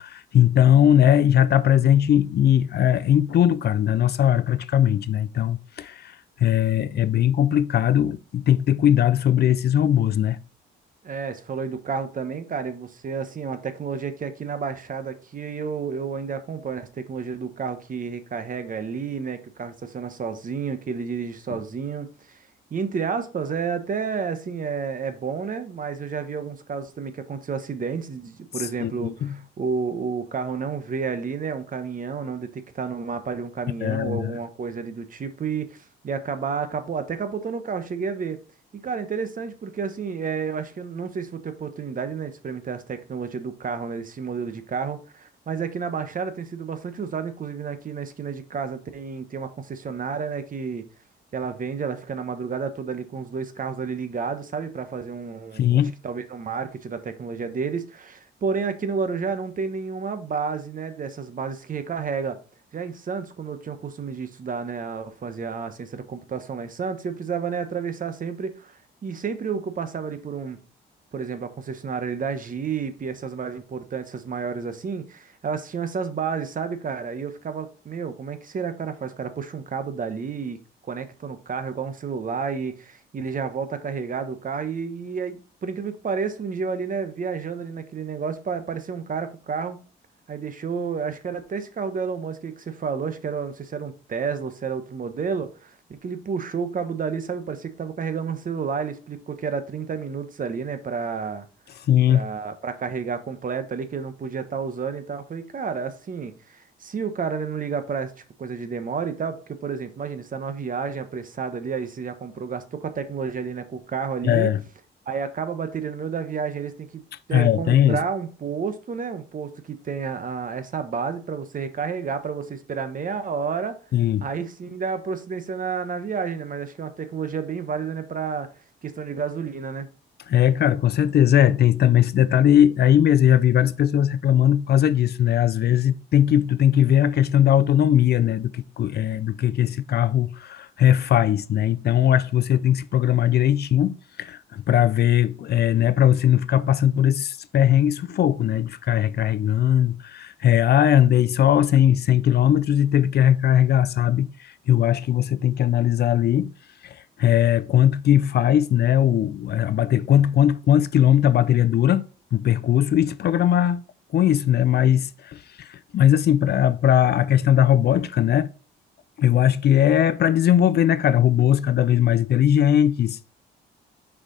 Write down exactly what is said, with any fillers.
Então, né, já está presente em, é, em tudo, cara, da nossa área praticamente, né? Então, é, é bem complicado e tem que ter cuidado sobre esses robôs, né? É, você falou aí do carro também, cara, e você, assim, é uma tecnologia que aqui na Baixada, aqui eu, eu ainda acompanho essa tecnologia do carro que recarrega ali, né, que o carro estaciona sozinho, que ele dirige sozinho, e entre aspas, é até, assim, é, é bom, né, mas eu já vi alguns casos também que aconteceu acidentes, de- por exemplo, Sim, o, o carro não vê ali, né, um caminhão, não detectar no mapa ali um caminhão ou alguma coisa ali do tipo e, e acabar capo- até capotando o carro, cheguei a ver. E, cara, interessante porque, assim, é, eu acho que eu não sei se vou ter oportunidade, né, de experimentar as tecnologias do carro, né, desse modelo de carro, mas aqui na Baixada tem sido bastante usado, inclusive aqui na esquina de casa tem, tem uma concessionária, né, que, que ela vende, ela fica na madrugada toda ali com os dois carros ali ligados, sabe, para fazer um, um, acho que sim, talvez um marketing da tecnologia deles. Porém, aqui no Guarujá não tem nenhuma base, né, dessas bases que recarrega. Já em Santos, quando eu tinha o costume de estudar, né, eu fazia a ciência da computação lá em Santos, eu precisava, né, atravessar sempre, e sempre o que eu passava ali por um, por exemplo, a concessionária ali da Jeep, essas mais importantes, essas maiores assim, elas tinham essas bases, sabe, cara? E eu ficava, meu, como é que será que o cara faz? O cara puxa um cabo dali, conecta no carro igual um celular e, e ele já volta carregado o carro. E, e aí, por incrível que pareça, um dia eu ali, né, viajando ali naquele negócio, pa- apareceu um cara com o carro. Aí deixou, acho que era até esse carro do Elon Musk aí que você falou, acho que era, não sei se era um Tesla ou se era outro modelo, e que ele puxou o cabo dali, sabe, parecia que tava carregando um celular, ele explicou que era trinta minutos ali, né, pra, sim, pra, pra carregar completo ali, que ele não podia estar usando e tal. Eu falei, cara, assim, se o cara não ligar pra, tipo, coisa de demora e tal, porque, por exemplo, imagina, você tá numa viagem apressada ali, aí você já comprou, gastou com a tecnologia ali, né, com o carro ali, é, aí acaba a bateria no meio da viagem, eles têm que é, é, tem isso. encontrar um posto, né? Um posto que tenha a- essa base para você recarregar, para você esperar meia hora, Sim, aí sim dá procedência na, na viagem, né? Mas acho que é uma tecnologia bem válida, né? Para questão de gasolina, né? é, cara, com certeza. É, tem também esse detalhe aí mesmo. Eu já vi várias pessoas reclamando por causa disso, né? Às vezes tem que, tu tem que ver a questão da autonomia, né? Do que, é, do que, que esse carro é, faz, né? Então, eu acho que você tem que se programar direitinho para ver, é, né? Para você não ficar passando por esses perrengues e sufoco, né? De ficar recarregando. É, ah, andei só cem cem quilômetros e teve que recarregar, sabe? Eu acho que você tem que analisar ali é, quanto que faz, né, o, a bateria, quanto, quanto, quantos quilômetros a bateria dura no percurso e se programar com isso, né? Mas, mas assim, para para a questão da robótica, né? Eu acho que é para desenvolver, né, cara, robôs cada vez mais inteligentes,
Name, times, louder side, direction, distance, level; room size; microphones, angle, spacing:
voice 1, 0.0-10.4 28.8-29.3 33.8-34.4 55.6-55.9 101.9-102.2 114.2-114.6 117.3-118.0 123.9-124.3 130.3-156.5 156.8-163.8 164.1-168.5 169.2-173.3, left 10 dB, 55° left, 0.5 m, -19 dB
voice 2, 11.0-22.4 22.7-38.4 38.7-50.8 51.3-62.4 62.7-70.6 71.1-80.6 80.9-89.8 90.3-101.5 102.1-108.1 108.4-114.5 115.1-117.0 117.3-123.8 124.2-128.5 128.8-129.9, right 6 dB, 45° right, 1.1 m, -30 dB
6.3 x 4.9 x 4.0 m
cardioid pair, 90°, 20 cm